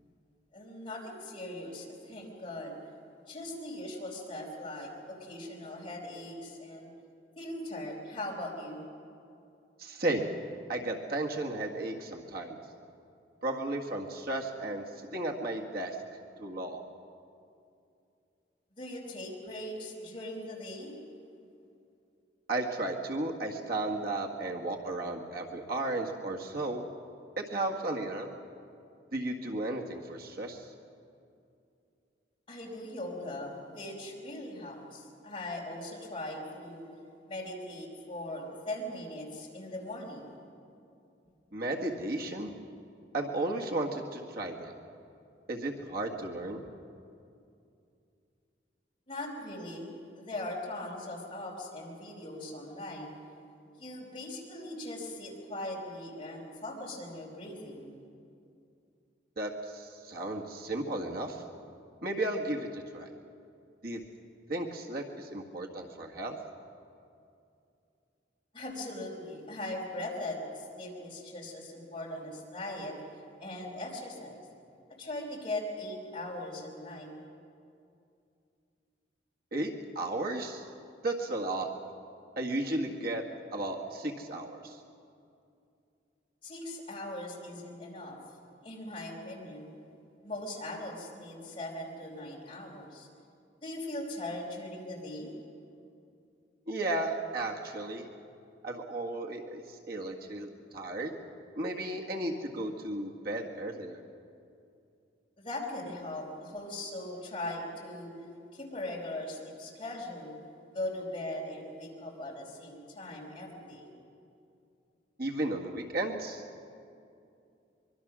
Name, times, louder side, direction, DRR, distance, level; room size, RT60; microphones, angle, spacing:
voice 1, 0.5-2.8 3.3-6.9 7.4-8.8 18.8-21.0 32.5-36.9 37.3-40.3 49.1-53.1 53.8-57.9 68.5-73.0 73.4-74.4 74.9-77.1 86.4-88.2 88.6-89.7 90.2-93.1 93.6-95.3 105.4-108.1 108.5-110.3 110.7-113.9, left 1 dB, 30° left, -2 dB, 4.7 m, -40 dB
voice 2, 9.8-10.3 10.7-12.6 13.4-16.0 16.4-16.8 22.5-26.9 27.4-28.3 29.1-30.6 41.5-42.5 43.1-44.7 45.5-46.6 59.4-61.4 62.0-63.1 63.8-64.0 64.5-66.4 79.5-80.7 81.0-81.7 82.4-83.2 83.5-84.8 96.7-98.1 98.6-101.1 101.5-104.0 115.2-116.4, right 2 dB, 55° right, 1 dB, 1.8 m, -34 dB
24.0 x 23.0 x 6.2 m, 2.5 s
head